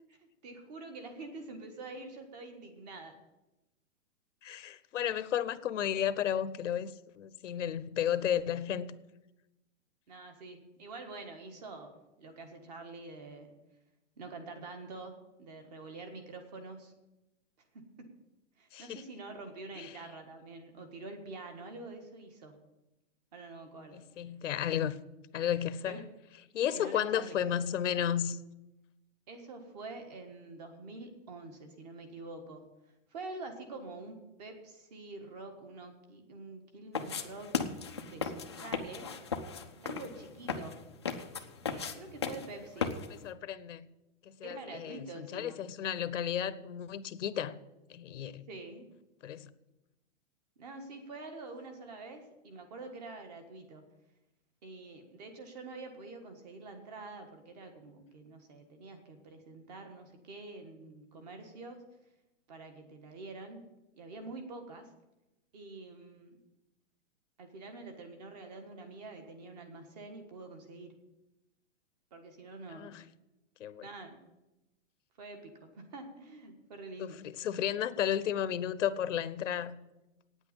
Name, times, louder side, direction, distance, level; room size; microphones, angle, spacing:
voice 1, 0.2-3.2 10.1-13.5 14.2-16.9 17.7-17.9 18.6-22.6 23.3-24.0 25.8-26.0 26.7-27.4 29.3-32.7 33.1-37.6 38.0-39.2 39.8-40.8 41.6-42.9 44.4-45.6 48.5-48.9 50.6-53.9 54.6-61.8 62.5-63.7 63.9-64.9 65.5-66.4 67.4-70.9 72.1-73.0 73.8-74.2 75.2-77.2, right 3 dB, 35° right, 1.5 m, -46 dB
voice 2, 4.4-9.0 18.7-19.0 19.8-19.9 23.9-25.0 25.3-26.1 26.5-28.4 43.1-43.9 44.2-47.6 47.9-48.4 49.2-49.5 72.7-73.0 73.6-73.9 77.0-79.8, left 9 dB, 75° left, 0.8 m, -33 dB
sound 1, 36.9-43.3, left 5 dB, 25° left, 0.4 m, -37 dB
9.3 x 8.2 x 8.5 m
hypercardioid pair, 175°, 37 cm